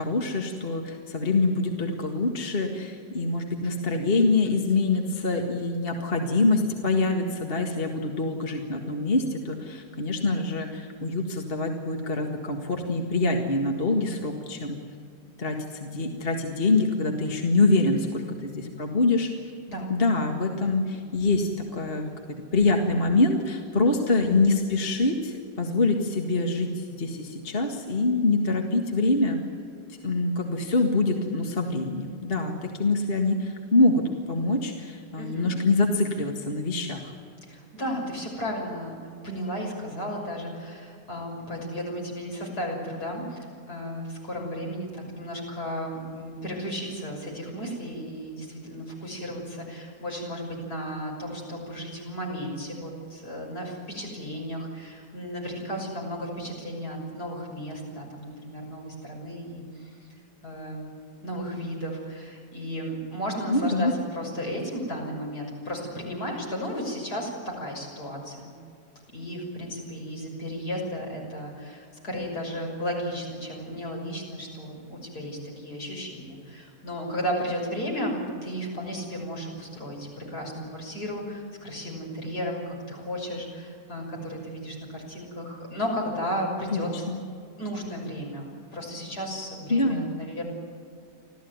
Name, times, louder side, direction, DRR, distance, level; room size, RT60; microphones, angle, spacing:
voice 1, 0.0-14.8 15.4-19.3 19.9-22.1 22.5-29.4 29.9-37.1 63.5-63.9 86.7-87.2 89.7-90.0, left 2 dB, 35° left, 2 dB, 2.0 m, -25 dB
voice 2, 35.2-35.5 37.4-39.0 39.2-60.9 61.2-68.5 69.1-87.0 87.6-90.4, equal, 60° left, -1 dB, 6.8 m, -34 dB
26.0 x 15.5 x 9.5 m, 2.4 s
omnidirectional pair, 1.9 m